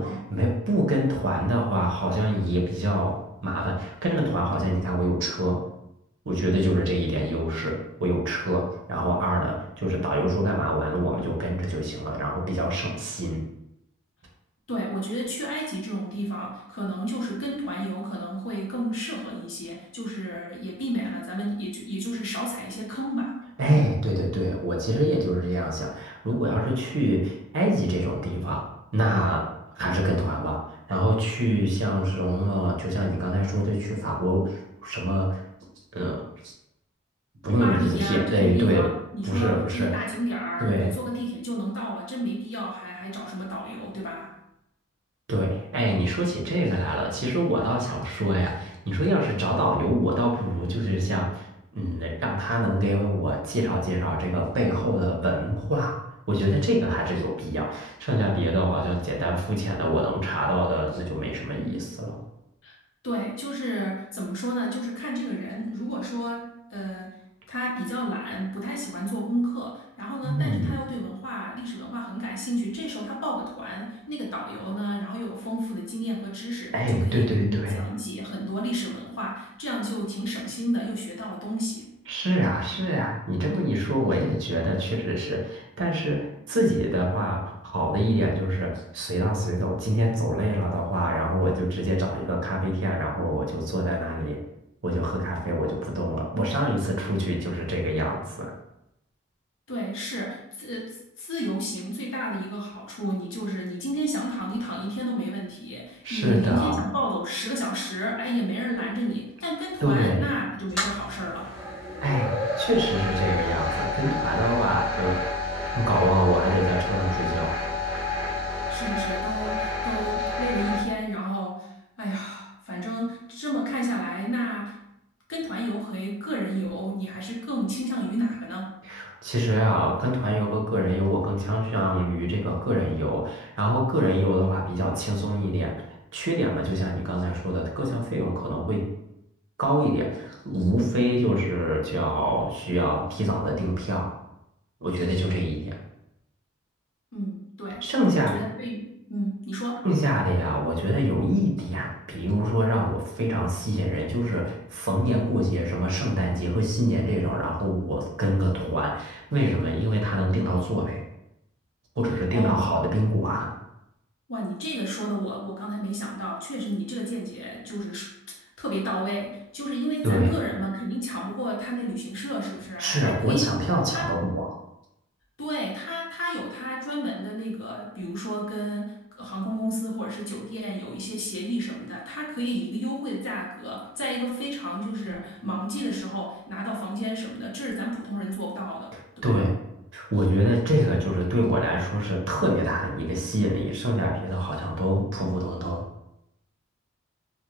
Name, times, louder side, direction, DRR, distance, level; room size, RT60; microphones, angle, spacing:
voice 1, 0.3-5.6 6.3-13.4 23.6-28.6 28.9-29.5 29.8-30.6 30.9-35.4 35.9-36.5 37.4-38.9 39.2-39.9 40.6-41.0 45.3-56.0 56.3-62.2 70.2-70.8 76.7-77.8 82.1-94.4 94.8-98.5 106.0-106.7 109.8-110.3 112.0-115.3 115.7-117.5 128.8-135.8 136.1-138.9 139.6-144.1 144.8-145.8 147.8-148.4 149.8-161.0 162.0-163.6 170.0-170.4 172.8-174.5 188.9-189.6 189.9-195.9, equal, 75° right, 0 dB, 0.6 m, -25 dB
voice 2, 14.7-23.4 23.7-23.9 37.6-44.3 62.6-62.8 63.0-67.2 67.5-81.9 99.7-111.6 118.5-124.8 125.3-128.8 147.1-149.9 162.3-162.7 164.3-168.1 168.6-173.6 173.9-174.1 175.4-188.9 189.2-189.4, equal, 85° left, -3 dB, 0.7 m, -31 dB
sound 1, 110.7-120.8, left 2 dB, 5° left, 0.7 m, -30 dB
2.3 x 2.1 x 3.0 m, 0.81 s
head